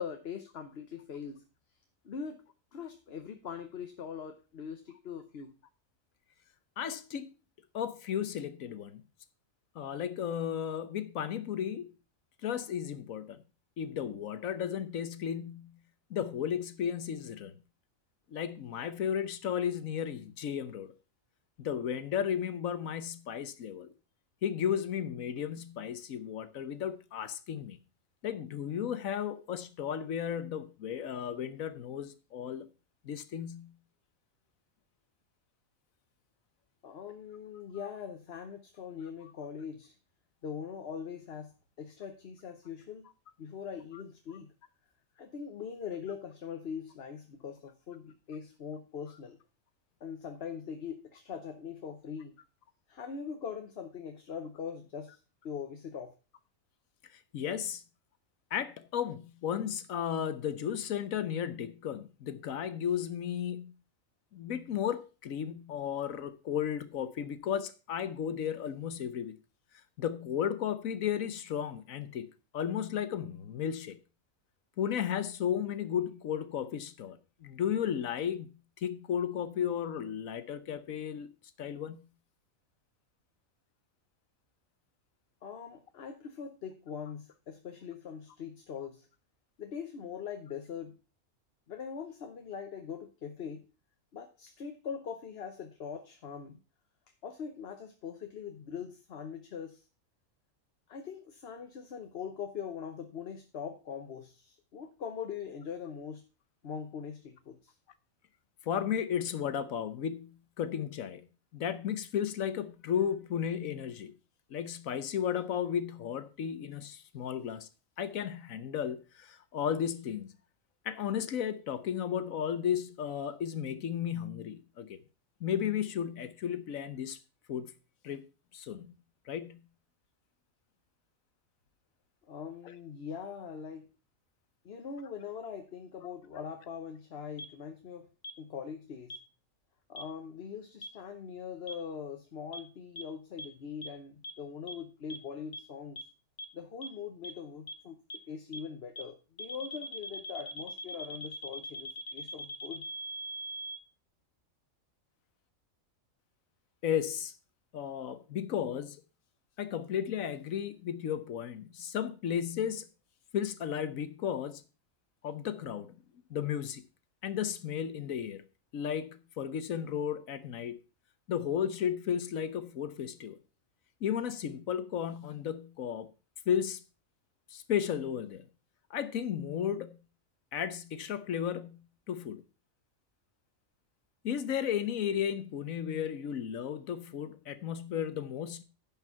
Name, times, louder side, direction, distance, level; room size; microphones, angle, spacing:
voice 1, 0.0-1.4 2.0-2.4 2.7-5.5 36.8-40.0 40.4-43.1 43.4-44.5 45.2-49.4 50.0-52.3 52.9-55.2 55.4-56.1 85.4-89.1 89.6-91.0 91.7-93.6 94.1-96.6 97.2-99.9 100.9-106.2 106.6-107.7 132.3-133.9 134.6-138.1 138.4-139.2 139.9-146.0 146.5-148.0 148.3-152.9, left 7 dB, 55° left, 1.1 m, -42 dB
voice 2, 6.8-7.3 7.7-9.0 9.7-11.9 12.4-13.4 13.8-15.8 16.1-17.5 18.3-20.9 21.6-23.9 24.4-27.8 28.2-32.7 33.0-33.7 57.1-57.8 58.5-63.7 64.3-69.3 70.0-72.3 72.5-74.0 74.8-82.1 108.7-111.3 111.5-114.1 114.5-117.7 118.0-120.3 120.8-125.0 125.4-127.2 127.5-127.7 128.0-128.3 128.5-128.9 129.3-129.6 156.8-157.3 157.7-159.0 159.6-162.9 163.3-164.6 165.2-166.0 166.3-166.8 167.2-168.4 168.7-170.8 171.3-173.4 174.0-176.1 176.5-176.8 177.5-178.4 178.9-180.0 180.5-182.4 184.2-188.6, left 9 dB, 85° left, 1.3 m, -34 dB
sound 1, 137.4-137.5 138.2-138.3 139.1-139.2 140.0-140.1 140.8-140.9 141.7-141.8 142.5-142.6 143.0-143.1 143.4-143.5 143.8-143.9 144.2-144.3 144.7-144.8 145.1-145.2 145.5-145.6 146.0-146.1 146.4-146.5 146.8-146.9 147.2-147.3 147.7-147.8 148.1-148.2 148.5-148.6 149.0-149.1 149.4-153.8, equal, 30° left, 0.8 m, -40 dB
10.5 x 5.4 x 5.6 m
omnidirectional pair, 1.4 m